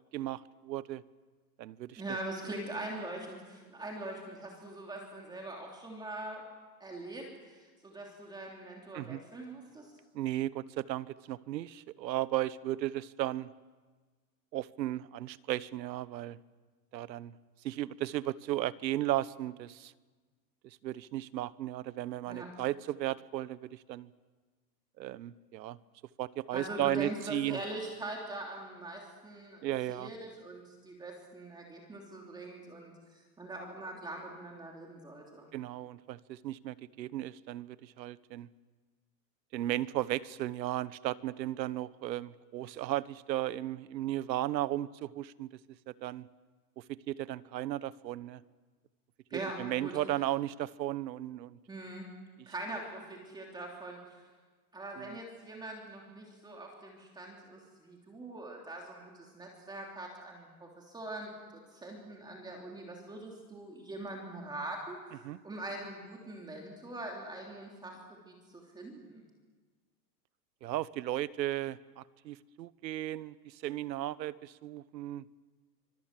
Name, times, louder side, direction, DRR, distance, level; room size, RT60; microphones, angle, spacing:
voice 1, 0.1-1.0 1.6-2.0 8.9-9.2 10.1-13.5 14.5-16.4 16.9-17.3 17.6-19.9 20.8-24.1 25.0-25.8 26.2-27.6 29.6-30.1 35.5-38.5 39.5-45.5 45.9-46.3 46.8-48.4 49.3-51.6 55.0-55.2 65.2-65.4 70.6-75.2, right 14 dB, 90° right, 17 dB, 1.2 m, -35 dB
voice 2, 2.0-6.5 6.8-9.9 22.3-22.5 26.5-35.5 49.3-49.9 51.7-52.1 52.5-54.3 54.7-61.4 61.7-68.0 68.3-69.2, right 2 dB, 10° right, -1 dB, 3.0 m, -43 dB
29.0 x 25.0 x 7.6 m, 1.4 s
supercardioid pair, 165°, 50 cm